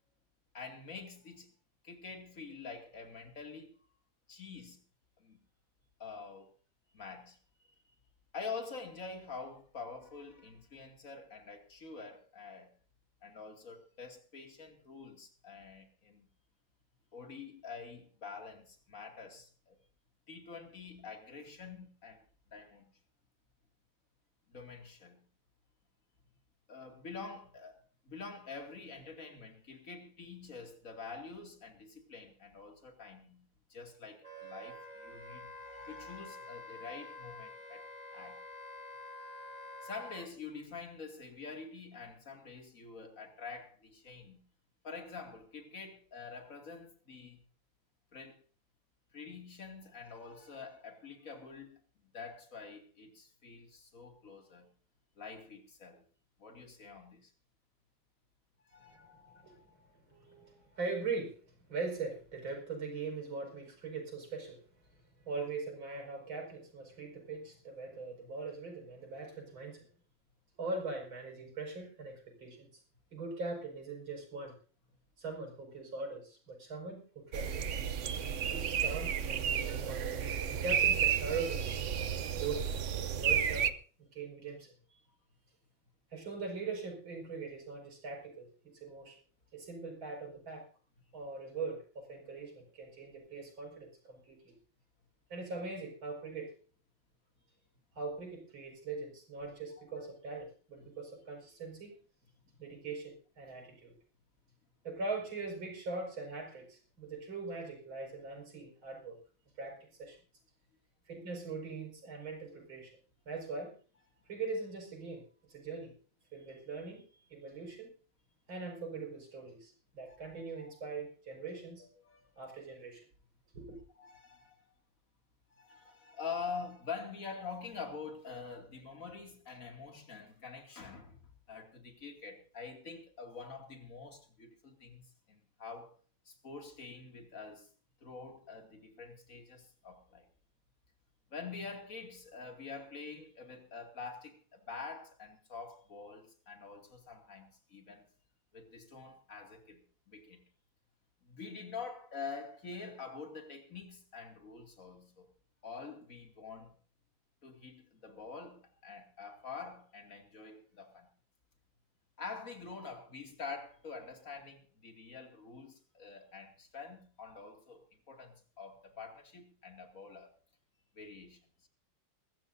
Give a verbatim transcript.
and makes this cricket feel like a mentally cheese um, uh, match. I also enjoy how powerful influencer and achiever and, and also test patient rules uh, in O D I balance matters. T twenty aggression and dimension, dimension. Uh, belong uh, belong every entertainment. Cricket teaches the values and discipline and also timing. Just like life, you need to choose uh, the right moment at act. Some days you define the severity and some days you uh, attract the shine. For example, cricket uh, represents the pre- predictions and also applicable. That's why it feels so closer life itself. What do you say on this? I agree. Well said. The depth of the game is what makes cricket so special. Always admire how captains must read the pitch, the weather, the baller's rhythm, and the batsman's mindset, all while managing pressure and expectations. A good captain isn't just one, someone who gives orders, but someone who trusts the team, keeps calm, and stays honest. Captains like Harold, Dhoni, Rohit Sharma, and Kane Williamson have shown that leadership in cricket is not just tactical, it's emotional. A simple pat on the back or a word of encouragement can change a player's confidence completely. And it's amazing how cricket how cricket creates legends not just because of talent but because of consistency, dedication, and attitude. The crowd cheers big shots and hat tricks, but the true magic lies in the unseen hard work, the practice sessions, fitness routines, and mental preparation. That's why cricket isn't just a game, it's a journey filled with learning, evolution, and unforgettable stories that continue inspiring generations after generation. Uh, when we are talking about uh, the memories and emotional connection uh, to the cricket, I think uh, one of the most beautiful things in how sports staying with us throughout uh, the different stages of life. When we are kids, uh, we are playing with uh, plastic bats and soft balls, and also sometimes even with the stone as a kid, wicket. We did not uh, care about the techniques and rules also. All we want to hit the ball uh, far and enjoy the fun. As we grown up, we start to understanding the real rules uh, and strength and also importance of the partnership and the bowler variations.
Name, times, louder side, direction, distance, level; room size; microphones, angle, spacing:
voice 1, 0.5-1.5 1.8-3.7 4.3-4.8 5.2-5.4 6.0-6.5 6.9-7.4 8.3-12.7 13.2-16.3 17.1-19.8 20.3-22.9 24.5-25.2 26.7-37.8 38.1-38.4 39.8-44.4 44.8-47.4 48.1-48.4 49.1-51.8 52.1-54.7 55.2-56.0 56.4-57.3 58.6-60.8 65.4-65.5 99.8-100.1 100.8-100.9 120.1-120.7 121.8-122.3 124.0-124.7 125.5-131.2 131.5-135.0 135.3-135.9 136.2-137.7 138.0-140.3 141.3-148.0 148.5-150.4 151.2-155.3 155.6-156.8 157.4-161.1 162.2-170.3 170.9-171.4, left 5 dB, 40° left, 2.8 m, -46 dB
Wind instrument woodwind instrument, 34.2-40.3, left 1 dB, 35° right, 5.0 m, -48 dB
voice 2, 59.3-64.6 65.2-69.9 70.6-72.8 73.1-74.5 75.2-77.9 78.4-81.8 82.4-82.7 83.2-83.7 84.0-84.7 86.1-89.2 89.5-90.7 91.1-94.6 95.3-96.5 97.9-102.0 102.6-104.0 104.8-109.2 109.6-110.2 111.1-113.0 113.3-113.7 114.3-115.9 116.3-117.0 117.3-117.9 118.5-121.8 122.4-123.0 123.5-123.8, right 4 dB, 85° right, 6.1 m, -41 dB
sound 1, 77.3-83.7, right 8 dB, 60° right, 0.8 m, -32 dB
23.0 x 14.5 x 2.7 m
omnidirectional pair, 2.1 m